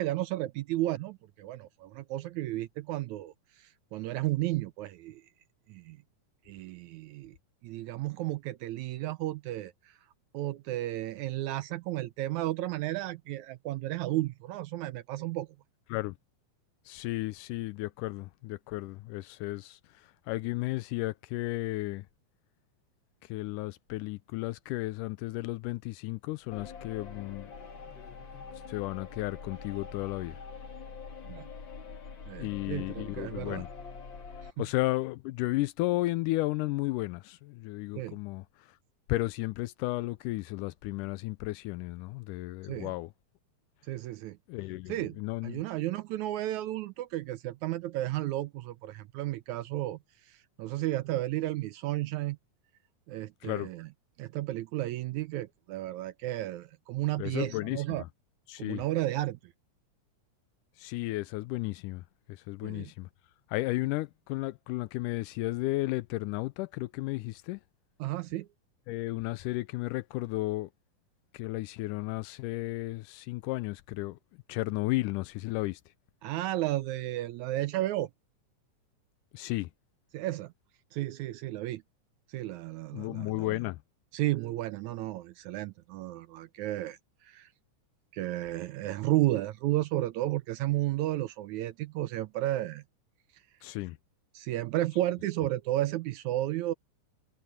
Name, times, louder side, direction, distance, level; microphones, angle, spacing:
voice 1, 0.0-5.2 5.7-6.0 6.5-7.4 7.6-9.9 10.3-15.5 31.3-31.5 32.3-33.6 34.6-34.7 38.0-38.2 42.7-42.9 43.9-44.4 44.9-45.2 45.4-50.0 50.3-52.4 53.1-53.9 54.2-58.0 58.6-59.5 62.6-62.9 68.0-68.5 76.2-78.1 80.1-80.5 80.9-81.8 82.3-83.6 84.1-87.5 88.1-92.8 94.3-96.7, right 16 dB, 75° right, 1.9 m, -33 dB
voice 2, 16.9-19.8 20.3-22.1 23.3-27.5 28.0-28.4 28.7-30.4 32.4-33.7 34.6-38.4 39.1-43.1 44.5-45.6 53.4-53.7 57.2-58.1 58.5-58.8 60.8-62.0 62.3-63.1 63.5-67.6 68.9-70.7 71.3-74.2 74.5-75.8 79.3-79.7 82.9-83.8 93.6-94.0, left 19 dB, 85° left, 2.1 m, -33 dB
sound 1, 26.5-34.5, left 5 dB, 40° left, 2.8 m, -45 dB
omnidirectional pair, 3.6 m